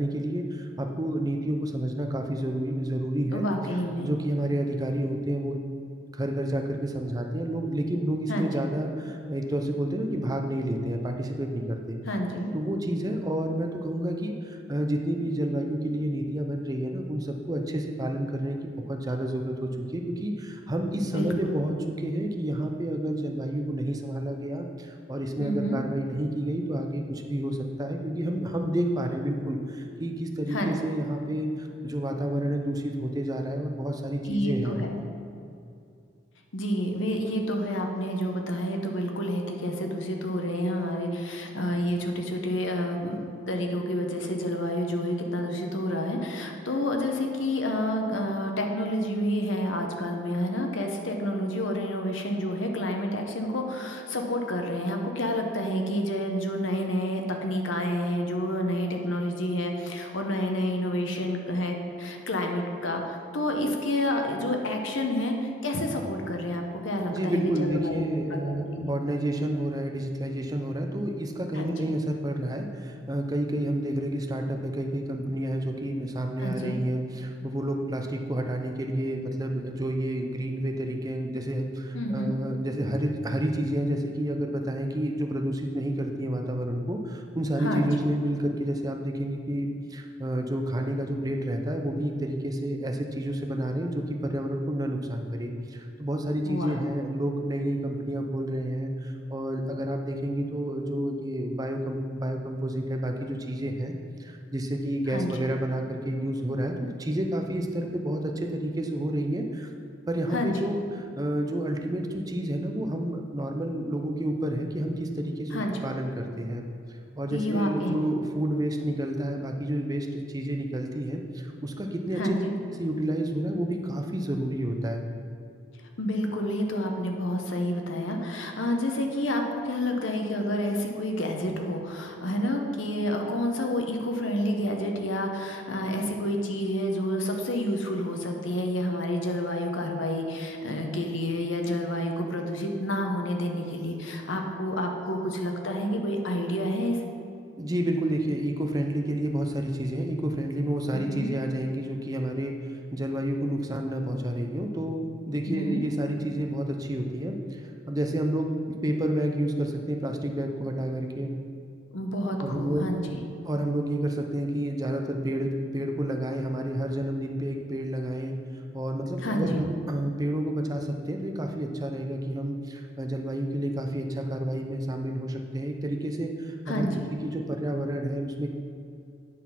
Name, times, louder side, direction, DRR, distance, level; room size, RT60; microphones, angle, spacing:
voice 1, 0.0-3.5 4.0-5.6 6.1-12.0 12.5-34.8 67.0-103.9 104.2-109.7 110.1-110.8 111.2-116.6 116.9-122.4 122.8-125.0 147.6-152.6 152.9-161.3 162.4-162.9 163.5-168.4 168.7-178.5, right 1 dB, 20° right, 3 dB, 0.5 m, -30 dB
voice 2, 3.3-4.1 8.3-8.5 12.1-12.5 21.1-21.6 25.4-25.8 30.5-30.7 34.2-35.0 36.5-68.9 71.5-71.9 76.4-76.8 81.9-82.3 87.6-87.9 96.4-96.8 105.1-105.4 110.3-110.6 115.5-115.8 117.3-118.1 122.2-122.5 126.0-147.0 151.1-151.3 155.5-155.8 161.9-163.3 169.2-169.6 176.7-177.1, equal, 85° left, 3 dB, 0.9 m, -29 dB
9.2 x 4.0 x 5.8 m, 2.5 s
head